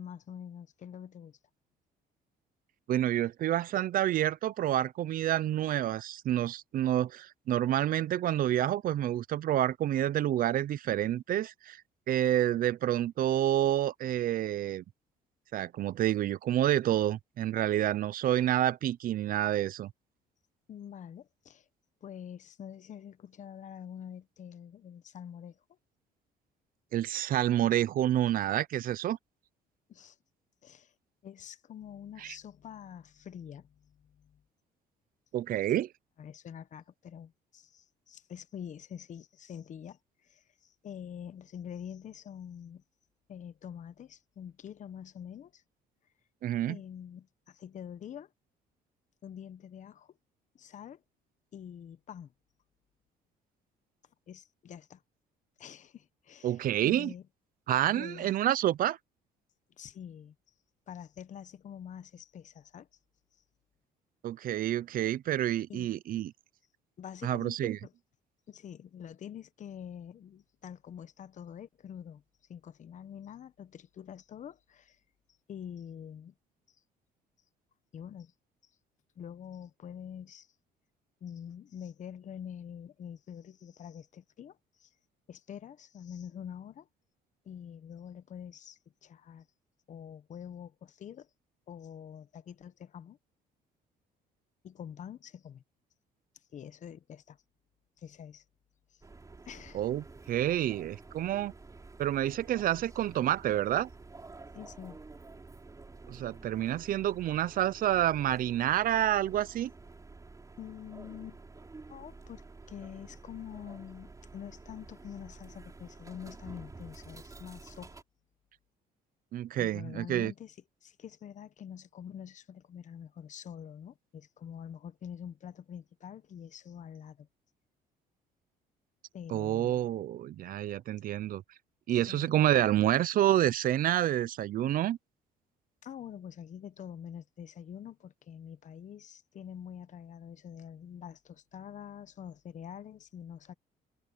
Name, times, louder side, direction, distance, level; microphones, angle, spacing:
voice 1, 0.0-1.4 20.7-21.7 22.0-25.6 29.9-30.2 30.6-30.9 31.2-34.3 36.2-42.8 43.3-45.6 46.7-48.3 49.2-50.1 50.5-51.0 51.5-52.3 54.3-55.0 55.6-57.3 57.9-58.3 59.8-60.3 60.9-62.9 65.7-65.9 67.0-67.9 68.5-72.2 72.5-75.0 75.5-76.3 77.9-78.3 79.2-80.5 81.2-84.9 85.3-86.9 87.4-89.5 89.9-91.3 91.7-93.2 94.6-95.6 96.5-97.4 98.0-98.4 99.5-99.8 104.5-105.0 110.6-111.4 111.9-118.0 119.5-120.5 120.8-127.3 129.1-129.9 131.9-132.4 135.8-143.5, left 9 dB, 45° left, 1.1 m, -46 dB
voice 2, 2.9-11.8 12.1-14.8 15.5-19.9 26.9-29.2 32.2-32.4 35.3-35.9 46.4-46.8 56.4-57.1 57.7-59.0 64.2-66.3 67.2-67.8 99.7-101.5 102.0-103.9 106.1-109.7 119.3-120.3 129.3-131.4 131.9-135.0, right 12 dB, 55° right, 0.6 m, -28 dB
sound 1, 99.0-118.0, right 3 dB, 20° right, 4.7 m, -50 dB
cardioid pair, 110°, 17 cm